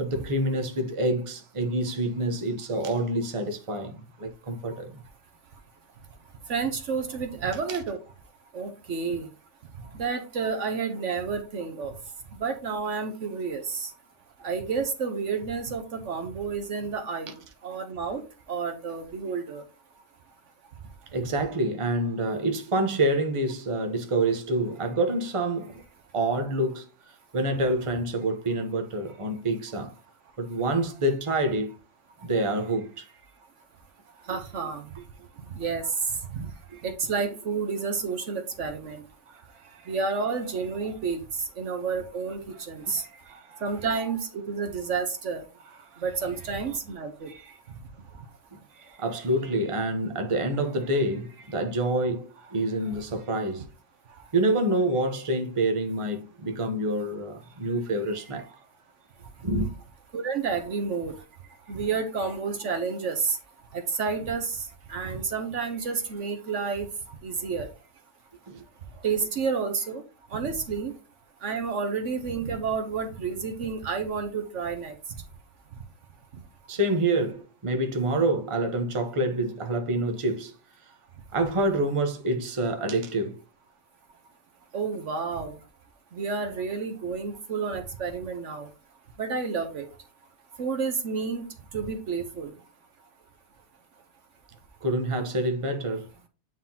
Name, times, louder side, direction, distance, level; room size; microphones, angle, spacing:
voice 1, 0.0-5.0 7.7-7.8 21.1-25.8 26.1-29.9 30.4-31.7 32.2-33.1 34.2-34.4 34.9-35.0 36.7-36.8 39.3-39.9 42.5-43.6 45.9-46.0 47.3-47.5 48.7-53.7 54.1-58.6 59.4-59.7 61.6-61.7 68.5-68.6 68.9-69.0 76.7-80.5 81.3-83.4 94.8-96.1, right 1 dB, 25° right, 0.9 m, -27 dB
voice 2, 6.5-8.0 8.5-9.3 10.0-11.9 12.4-13.9 14.4-18.2 18.5-19.6 34.3-34.9 35.5-35.9 36.3-36.5 36.8-39.0 39.9-41.2 41.6-43.0 43.6-45.4 46.0-47.3 60.1-61.2 61.7-63.4 63.7-66.9 67.2-67.7 69.0-70.0 70.3-70.9 71.4-74.9 84.7-85.6 86.1-88.7 89.2-89.9 90.6-91.5 91.7-92.5, right 5 dB, 60° right, 1.2 m, -30 dB
9.4 x 3.8 x 2.8 m
omnidirectional pair, 1.5 m